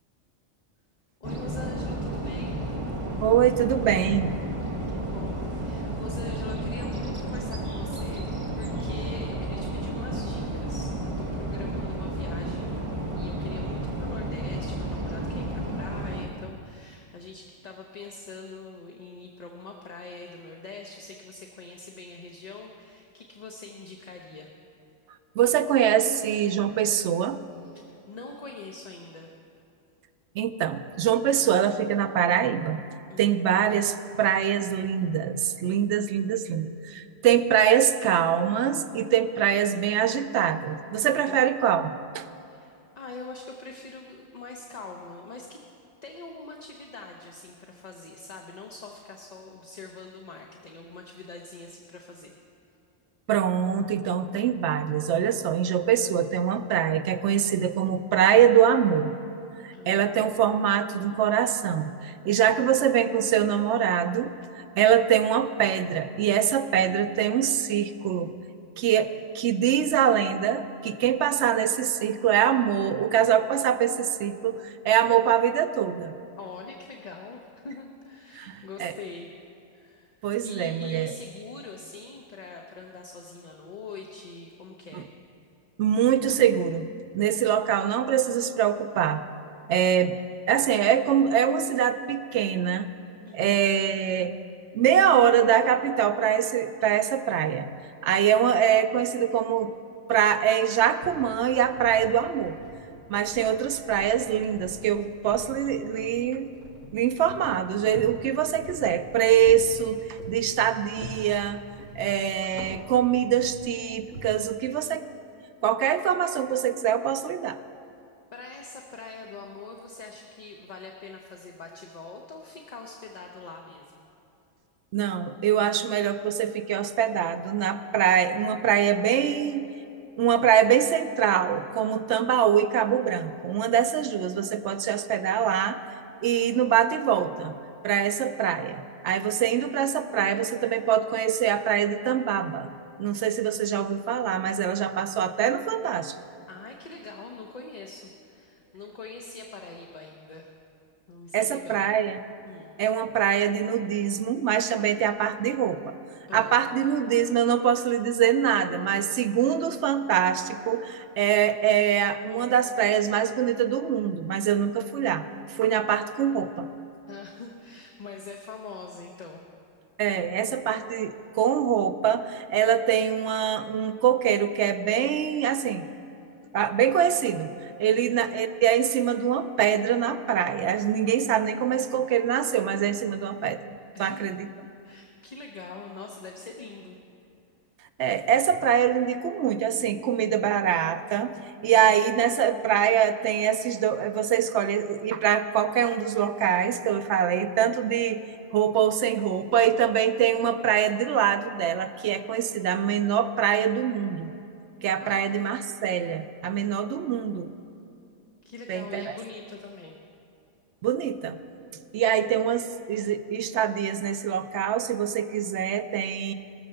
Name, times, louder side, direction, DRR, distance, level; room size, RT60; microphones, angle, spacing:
voice 1, 1.2-2.6 4.9-8.3 8.6-12.8 13.1-24.5 27.6-29.3 33.1-33.6 41.2-41.4 42.5-45.6 46.0-52.4 59.7-60.3 76.4-79.3 79.7-85.1 93.2-93.6 118.3-124.1 135.1-135.6 146.5-150.5 151.1-151.9 152.5-152.7 156.3-156.7 167.1-169.4 177.8-178.1 183.9-184.3 184.8-187.0 191.7-192.1 205.0-205.5 208.4-210.0, left 4 dB, 40° left, 2 dB, 0.7 m, -43 dB
sound 1, 1.2-16.3, right 1 dB, 25° right, 1.2 m, -32 dB
voice 2, 3.2-4.4 25.4-27.4 30.3-32.8 33.2-42.3 53.3-59.1 59.6-68.3 68.8-76.1 78.4-78.9 80.2-81.1 84.9-85.0 85.8-86.8 87.1-89.2 89.7-90.2 90.5-92.9 93.3-94.3 94.7-97.7 98.0-99.7 100.1-102.6 103.1-106.5 106.9-111.6 112.0-115.0 115.6-117.6 124.9-129.7 130.2-135.8 136.2-137.5 137.8-142.7 143.0-146.2 151.3-152.2 152.8-155.9 156.3-166.7 170.0-175.9 176.5-177.5 177.8-183.7 184.0-184.5 188.0-191.4 191.6-198.2 198.5-204.3 204.8-207.5 208.7-209.1 210.8-211.4 211.9-216.3, right 9 dB, 70° right, 10 dB, 0.8 m, -24 dB
sound 2, 101.0-114.3, left 1 dB, 75° left, 1.8 m, -45 dB
18.0 x 6.7 x 6.6 m, 2.6 s
omnidirectional pair, 1.3 m